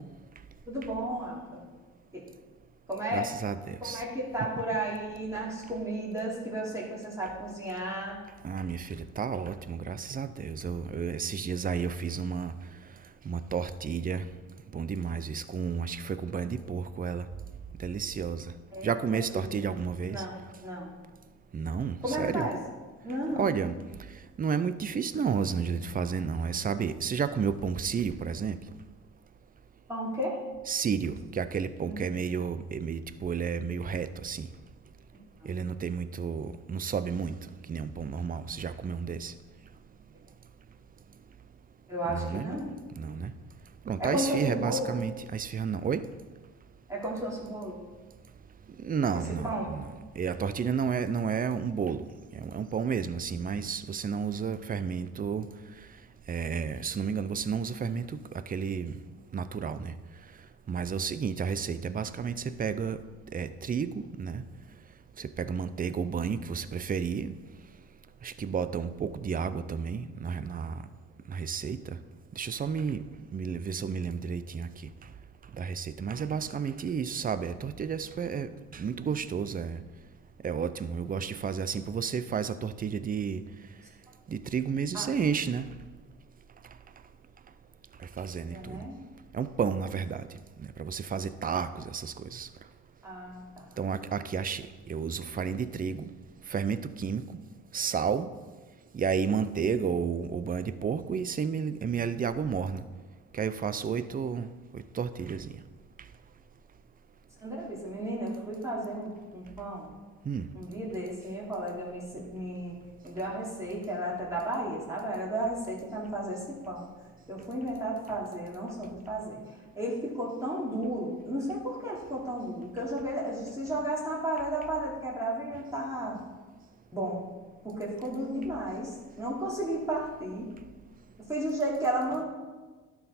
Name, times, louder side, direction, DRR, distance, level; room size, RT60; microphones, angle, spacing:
voice 1, 0.7-1.7 2.1-2.2 2.9-3.2 3.8-8.2 18.7-19.0 19.3-19.5 20.0-20.9 22.0-22.6 23.0-23.6 29.9-30.4 31.8-32.0 35.4-35.6 41.9-42.7 44.0-45.0 46.9-47.8 49.1-49.7 81.7-81.8 84.9-85.1 88.4-89.0 93.0-93.7 107.4-109.9 110.5-112.7 113.0-116.8 117.3-119.4 119.7-126.2 126.9-127.2 127.6-130.5 131.3-132.3, right 1 dB, 10° right, -5 dB, 2.7 m, -33 dB
voice 2, 3.1-4.0 8.4-12.5 13.3-14.2 14.7-17.3 17.8-18.5 18.8-20.2 21.5-22.5 23.4-23.7 24.4-28.6 30.7-34.5 35.5-37.3 37.7-39.3 42.1-42.5 43.0-43.3 43.9-46.0 48.8-49.8 50.2-52.1 52.3-55.5 56.3-58.2 58.5-59.0 59.3-59.9 60.7-63.0 63.3-64.4 65.2-67.3 68.2-70.8 71.3-72.0 72.4-73.0 73.3-74.7 75.5-79.8 80.4-83.4 84.3-85.7 88.2-88.8 89.3-90.3 90.6-92.5 93.8-96.1 96.5-97.3 97.7-98.3 98.9-102.8 103.3-104.5 104.7-105.5 110.3-110.5, right 6 dB, 30° right, 13 dB, 0.5 m, -31 dB
12.0 x 4.7 x 4.2 m, 1.3 s
cardioid pair, 90°, 30 cm